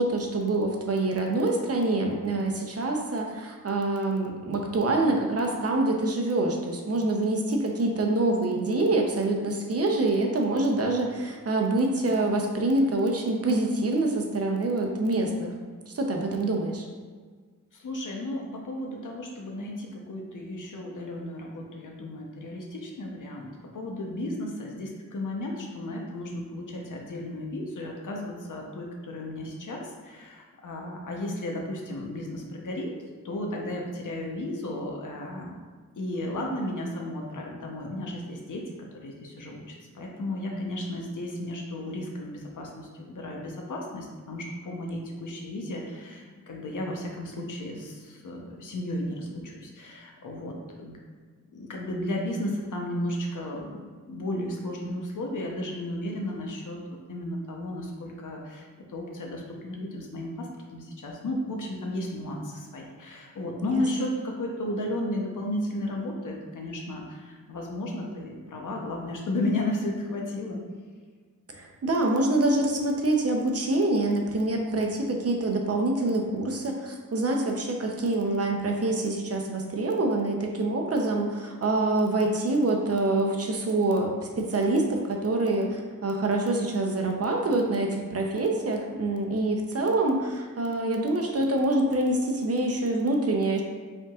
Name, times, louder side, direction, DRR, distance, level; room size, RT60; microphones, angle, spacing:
voice 1, 0.0-15.5 15.9-16.9 63.7-64.1 71.5-93.6, right 2 dB, 45° right, 1 dB, 0.8 m, -26 dB
voice 2, 17.7-32.9 33.2-35.6 36.0-39.6 39.9-51.0 51.5-53.8 54.0-56.8 57.1-70.6, left 1 dB, 70° left, 0 dB, 0.9 m, -34 dB
5.2 x 3.7 x 2.4 m, 1.6 s
cardioid pair, 70°, 32 cm